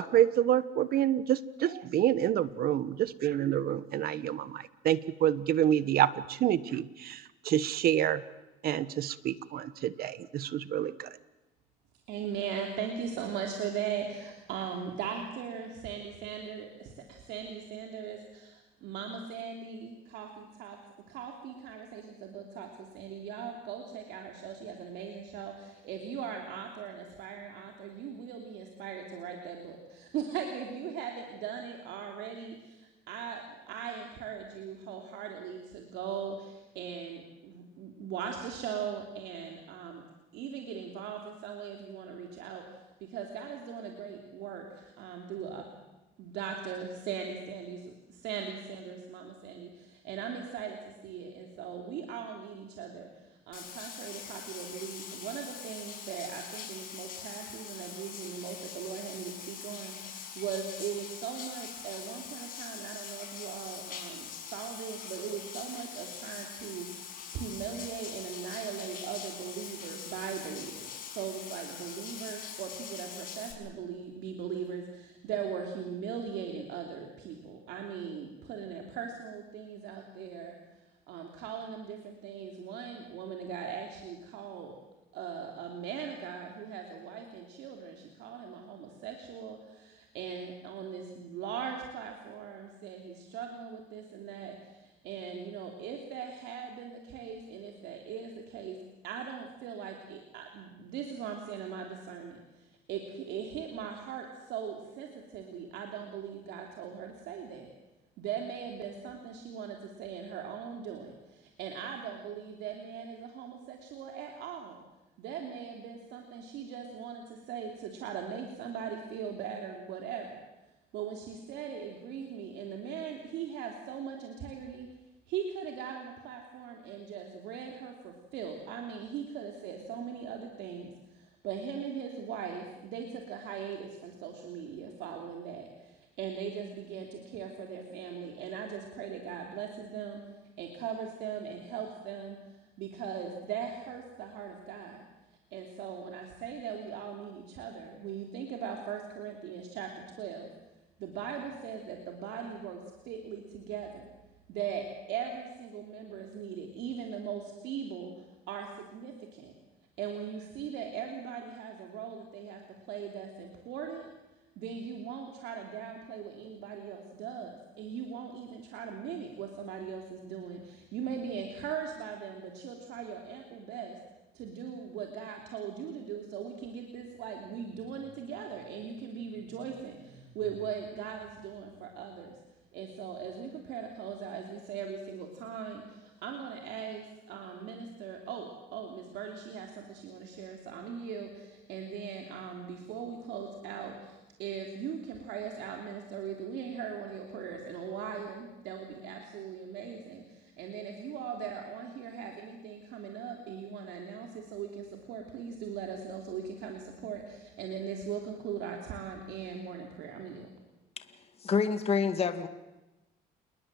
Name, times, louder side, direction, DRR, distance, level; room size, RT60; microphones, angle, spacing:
voice 1, 0.0-8.2 8.6-11.1, right 11 dB, 65° right, 17 dB, 1.2 m, -28 dB
voice 2, 12.1-20.8 21.1-40.0 40.3-42.6 43.0-45.7 46.2-50.8 51.0-80.6 81.1-84.7 85.1-98.8 99.0-102.4 102.9-107.7 108.2-114.8 115.2-120.4 120.9-124.9 125.3-140.2 140.6-142.4 142.8-145.0 145.5-150.5 151.0-154.0 154.5-158.1 158.5-159.5 160.0-162.6 162.9-164.1 164.6-174.0 174.3-182.4 182.7-210.5, right 7 dB, 85° right, 2 dB, 3.2 m, -40 dB
Bathtub (filling or washing), 53.5-73.5, left 7 dB, 55° left, 6.1 m, -43 dB
voice 3, 211.4-212.5, left 5 dB, 35° left, 9 dB, 2.0 m, -27 dB
28.5 x 21.0 x 7.8 m, 1.0 s
cardioid pair, 110°, 17 cm